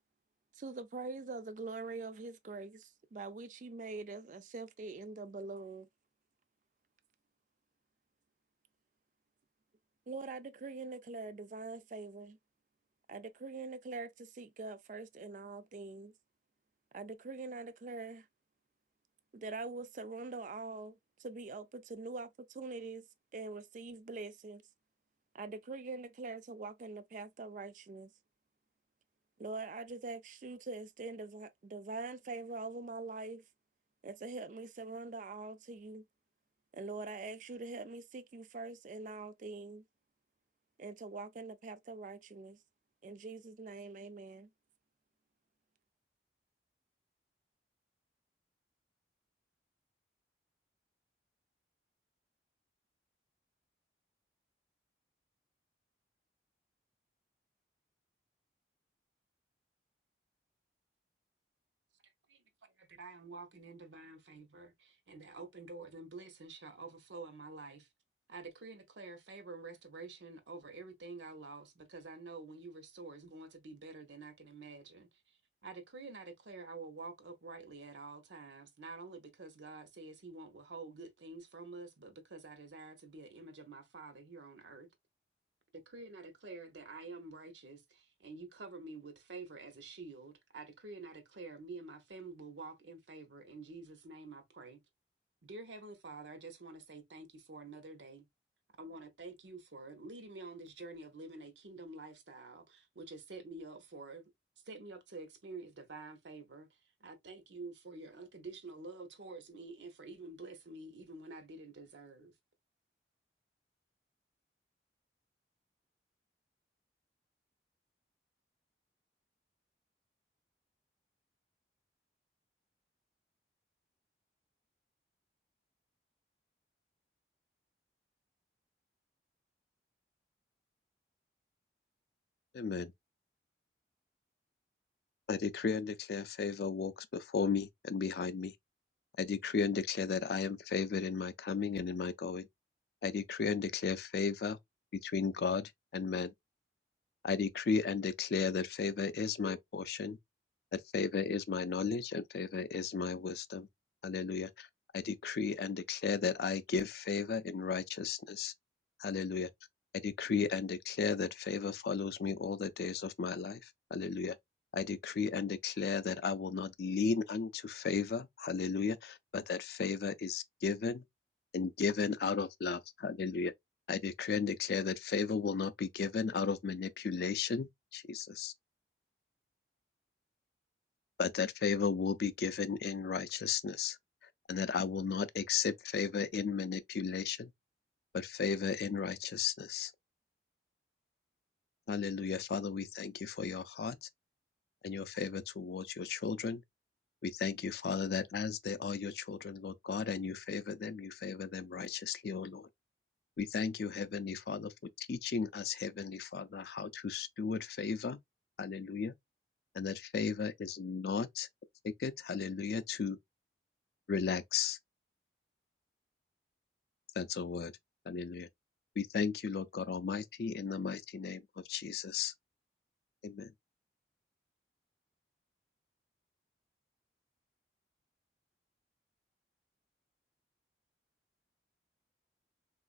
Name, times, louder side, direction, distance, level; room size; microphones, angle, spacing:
voice 1, 0.6-5.9 10.1-12.4 13.1-16.1 16.9-18.3 19.3-23.0 23.3-24.6 25.3-28.1 29.4-33.4 34.0-36.1 36.7-39.8 40.8-42.6 43.0-44.5, right 3 dB, 45° right, 0.3 m, -44 dB
voice 2, 62.0-62.4 62.8-67.9 68.3-84.9 85.7-94.8 95.4-98.2 98.8-104.3 104.7-112.3, right 3 dB, 85° right, 0.8 m, -49 dB
voice 3, 132.5-132.9 135.3-138.5 139.2-142.5 143.0-144.6 144.9-146.3 147.2-150.2 150.7-153.7 154.0-154.7 154.9-158.5 159.0-159.5 159.9-164.4 164.7-171.0 171.5-173.5 173.9-178.5 181.2-184.0 184.5-187.5 188.1-189.9 191.9-194.1 194.8-196.6 197.2-202.7 203.4-208.2 208.6-209.1 209.7-211.5 211.8-213.2 214.1-214.8 217.2-217.7 218.1-218.5 219.0-222.3 223.2-223.5, left 5 dB, 60° left, 0.3 m, -35 dB
3.8 x 2.4 x 2.4 m
head